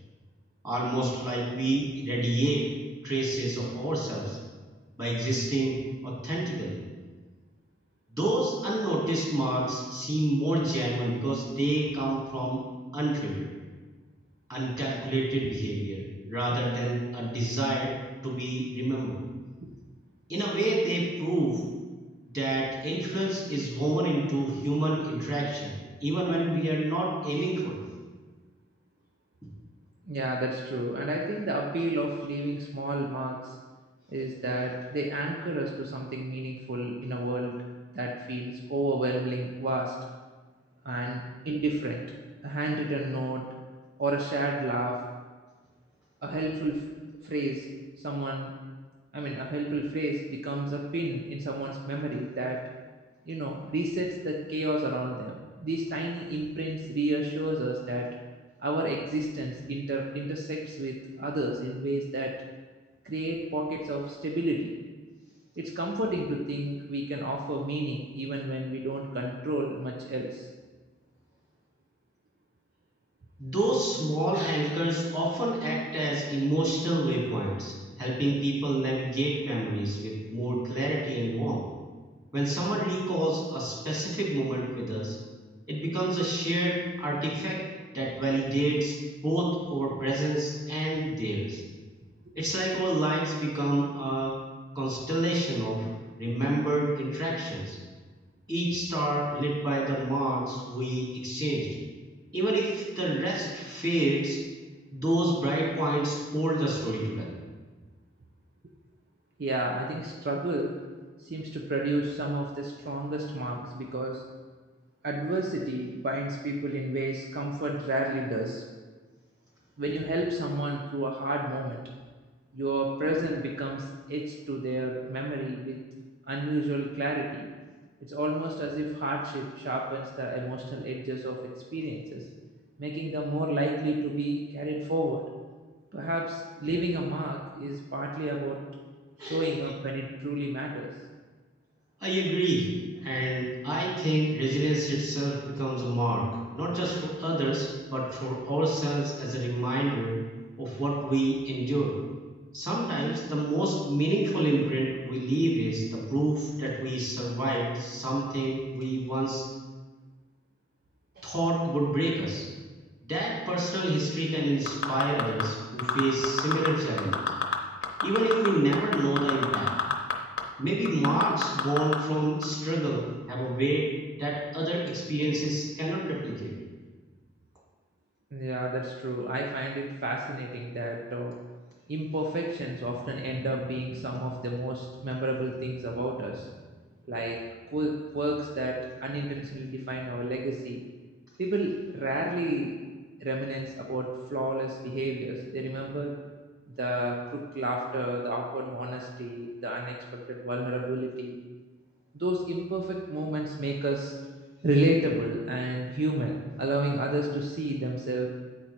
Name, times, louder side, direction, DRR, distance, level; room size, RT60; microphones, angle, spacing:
voice 1, 0.6-2.7 3.0-4.4 5.0-6.8 8.2-12.6 12.9-13.5 14.5-16.0 16.3-17.9 18.2-19.2 20.3-21.6 22.3-27.8 73.4-81.7 82.3-85.2 85.7-87.6 87.9-89.0 89.2-91.6 92.3-94.3 94.7-95.9 96.2-97.8 98.5-101.7 102.3-104.4 104.9-107.3 139.2-139.5 142.0-150.2 150.6-152.0 152.5-159.4 161.2-162.5 163.1-167.3 168.0-169.7 170.6-176.5, right 1 dB, 20° right, -6 dB, 2.3 m, -28 dB
voice 2, 30.1-33.6 34.1-37.6 37.9-40.0 40.8-42.0 42.4-43.5 44.0-45.0 46.2-46.8 47.2-47.7 48.0-48.5 49.1-52.6 53.3-58.1 58.6-62.4 63.0-64.7 65.6-70.5 109.4-110.8 111.2-114.2 115.0-118.6 119.8-121.8 122.5-125.8 126.3-127.5 128.1-132.3 132.8-135.2 135.9-138.6 139.2-141.0 161.2-161.3 178.3-181.3 181.9-186.5 187.1-190.8 191.4-192.8 193.2-196.2 196.8-200.0 200.3-201.4 202.1-204.2 204.6-208.3, right 1 dB, 55° right, 0 dB, 0.6 m, -31 dB
sound 1, 164.7-165.4 165.8-166.7 167.0-167.6 167.8-170.1 170.4-170.5 170.8-172.0 172.4-172.5, left 6 dB, 75° left, 0.8 m, -26 dB
8.8 x 4.5 x 4.2 m, 1.3 s
head